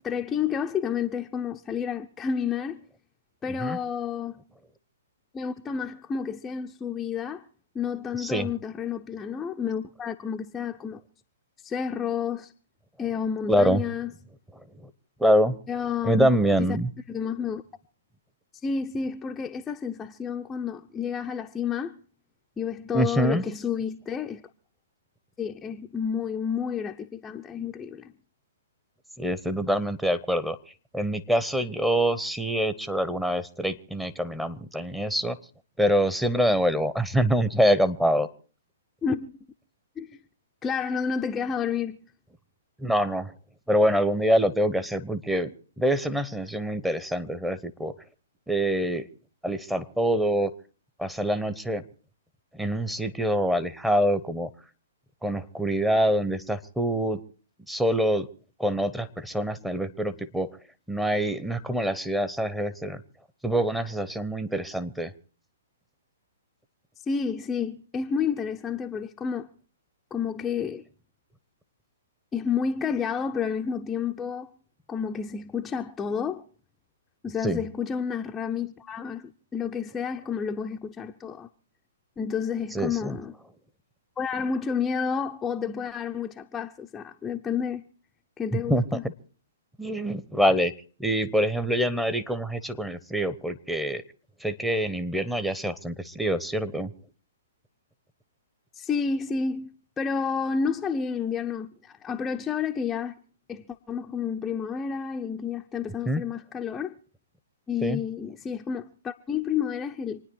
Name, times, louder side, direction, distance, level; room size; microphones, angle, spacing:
voice 1, 0.0-2.8 3.4-4.4 5.3-7.5 7.7-11.0 11.6-12.5 13.0-14.1 15.7-16.8 17.1-17.6 18.6-22.0 22.6-24.5 25.4-28.1 39.0-39.3 40.0-40.2 40.6-42.0 67.0-69.5 70.1-70.8 72.3-74.5 74.9-76.4 77.2-81.5 82.2-83.3 84.2-87.8 88.4-89.0 98.7-99.7 100.0-103.2 103.5-106.9 107.7-110.2, left 6 dB, 15° left, 0.7 m, -30 dB
voice 2, 13.5-13.8 14.8-14.9 15.2-15.6 16.0-16.9 22.9-23.4 29.2-30.6 30.9-35.4 35.8-38.3 42.8-43.3 43.7-45.5 45.8-47.9 48.5-49.0 49.4-50.5 51.0-51.8 52.5-54.5 55.2-57.2 57.7-58.3 58.6-60.5 60.9-63.0 63.4-65.1 77.4-77.6 82.7-83.2 88.5-89.1 89.8-90.7 91.0-94.0 94.4-96.9 106.1-106.2 107.8-108.0, equal, 5° right, 1.0 m, -25 dB
27.0 x 9.8 x 4.7 m
hypercardioid pair, 125°, 0 cm